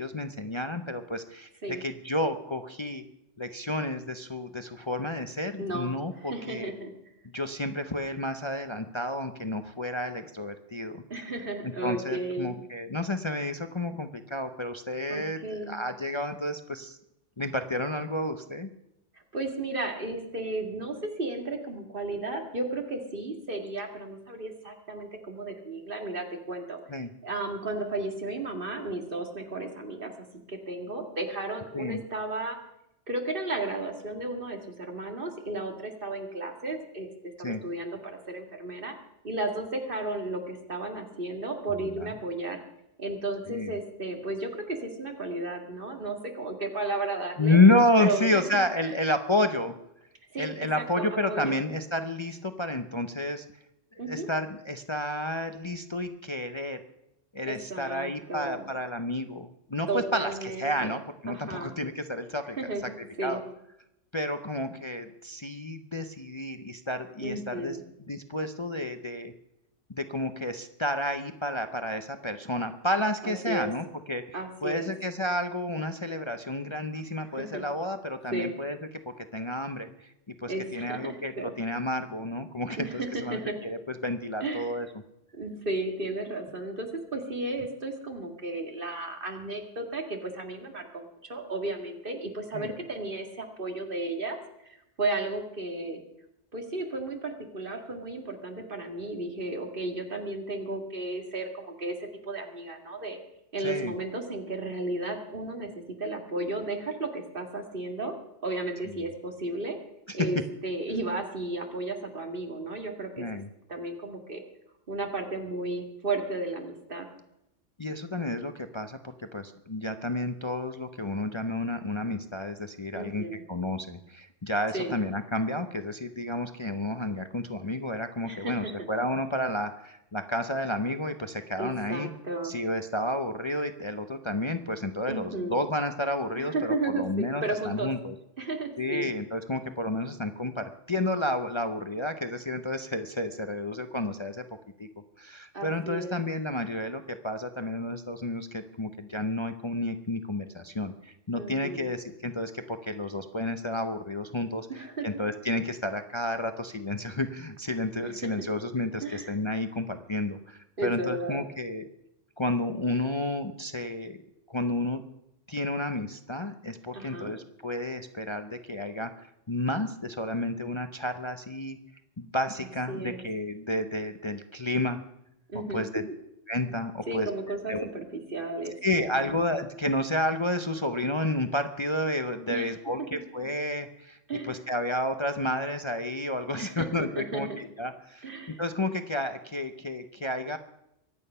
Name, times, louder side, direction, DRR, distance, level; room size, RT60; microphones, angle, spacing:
voice 1, 0.0-3.0 3.4-6.7 7.3-11.0 11.6-17.0 17.4-18.7 26.9-27.1 31.7-32.0 37.4-37.6 41.8-42.1 43.5-43.7 47.4-49.7 50.4-53.4 54.1-56.8 57.3-62.6 63.2-63.4 64.1-67.8 68.1-69.3 69.9-78.8 79.1-82.9 83.2-84.9 92.5-92.7 103.6-103.9 110.1-110.2 113.2-113.5 117.8-132.1 132.4-138.1 138.8-144.4 144.8-144.9 145.2-154.7 155.0-161.9 162.4-164.2 164.5-165.0 165.5-169.1 169.5-171.8 172.2-175.0 175.5-176.0 176.5-177.3 177.7-177.9 178.8-184.2 184.5-190.6, left 1 dB, 30° left, 7 dB, 0.7 m, -30 dB
voice 2, 5.6-6.9 11.1-12.6 15.1-15.7 19.3-26.8 27.2-30.1 30.5-32.6 33.1-38.9 39.2-42.6 43.0-47.6 48.0-48.4 48.8-48.9 50.3-51.6 54.0-54.3 57.4-58.7 59.9-61.0 61.3-61.8 62.6-63.4 67.2-67.8 73.2-73.7 74.3-74.9 77.2-77.7 78.3-78.5 80.5-81.5 82.8-83.6 84.4-84.7 85.4-94.4 94.6-96.0 96.5-103.2 103.5-105.7 106.0-108.1 108.4-109.8 110.1-113.3 113.7-114.4 114.9-117.1 122.9-123.4 124.7-125.0 128.2-128.9 131.6-132.6 135.1-135.6 136.4-137.9 138.4-139.1 145.5-146.1 151.4-151.9 154.7-155.1 158.0-158.5 159.0-159.3 160.8-161.4 166.9-167.3 172.6-173.2 175.5-175.8 177.1-179.3 182.5-183.2 184.3-184.6 186.6-187.6 188.2-188.6, right 2 dB, 45° right, 4 dB, 2.2 m, -34 dB
23.5 x 9.0 x 5.6 m, 0.83 s
omnidirectional pair, 1.3 m